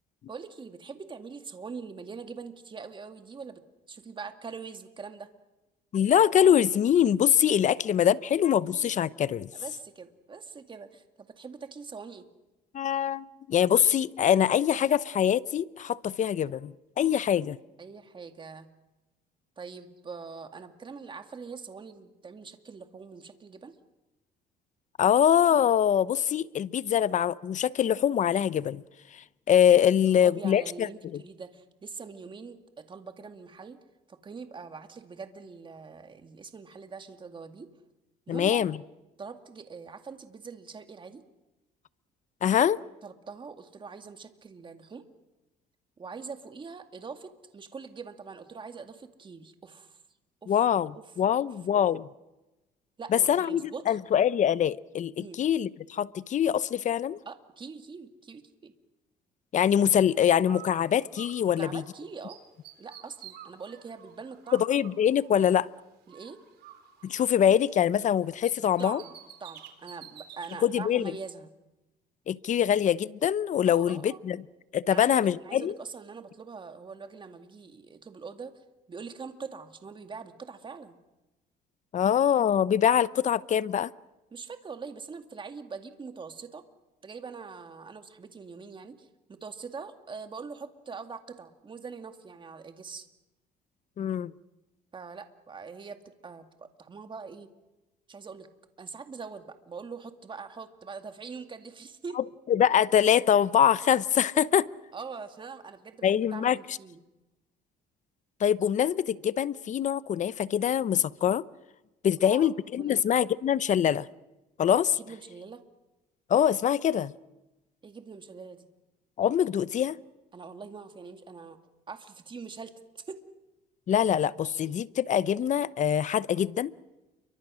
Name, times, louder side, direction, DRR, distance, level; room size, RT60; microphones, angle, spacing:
voice 1, 0.3-3.6 3.9-5.3 7.7-7.8 9.5-12.3 17.8-18.7 19.6-23.8 29.9-33.8 34.1-37.7 38.3-38.7 39.2-41.2 43.0-45.1 46.0-50.0 50.4-50.6 51.4-51.5 51.7-51.9 53.0-54.1 55.2-55.4 57.3-58.7 61.5-62.4 62.8-64.6 66.1-66.4 68.8-69.1 69.4-71.5 73.7-74.2 74.9-78.5 78.9-81.0 84.3-86.6 87.0-93.1 94.9-97.5 98.1-98.5 98.8-102.2 104.6-107.0 112.0-112.5 112.8-113.2 115.0-115.6 117.8-118.7 120.3-121.6 121.9-123.2, right 5 dB, 30° right, 7 dB, 2.2 m, -43 dB
voice 2, 5.9-9.5 12.7-17.6 25.0-28.8 29.5-30.9 38.3-38.8 42.4-42.8 50.5-52.0 53.1-57.2 59.5-61.8 64.5-65.7 67.0-69.0 70.6-71.1 72.3-74.4 74.7-75.7 81.9-83.9 94.0-94.3 102.5-104.7 106.0-106.6 108.4-111.4 112.0-114.1 114.6-115.0 116.3-117.1 119.2-120.0 123.9-126.7, left 9 dB, 45° left, 18 dB, 0.8 m, -24 dB
Bird, 60.4-62.0 62.3-65.7 66.1-68.2 68.5-70.6, right 10 dB, 75° right, 4.0 m, -50 dB
29.5 x 24.0 x 6.4 m, 1.0 s
cardioid pair, 110°, 17 cm